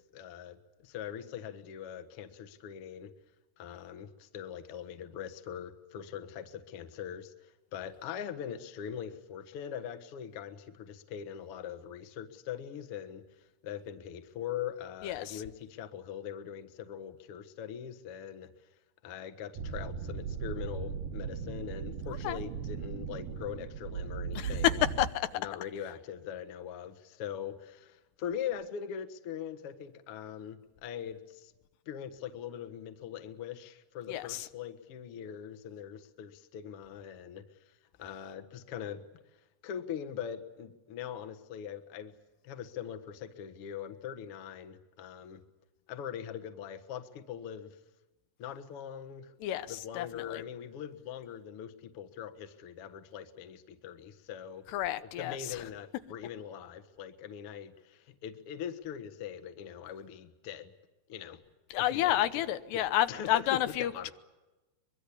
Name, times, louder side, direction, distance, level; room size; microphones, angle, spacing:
voice 1, 0.1-0.6 0.8-3.1 3.6-18.5 19.0-24.8 25.3-31.5 31.8-37.4 38.0-39.0 39.6-42.1 42.4-45.4 45.9-47.8 48.4-49.3 49.7-54.6 55.0-60.7 61.1-61.4 61.8-64.1, left 9 dB, 60° left, 1.5 m, -42 dB
sound 1, 19.5-25.1, right 6 dB, 70° right, 2.5 m, -37 dB
voice 2, 24.4-25.3 34.1-34.5 49.4-49.7 50.0-50.4 54.7-55.6 61.7-64.1, left 13 dB, 85° left, 3.1 m, -30 dB
24.0 x 22.5 x 8.5 m
omnidirectional pair, 4.7 m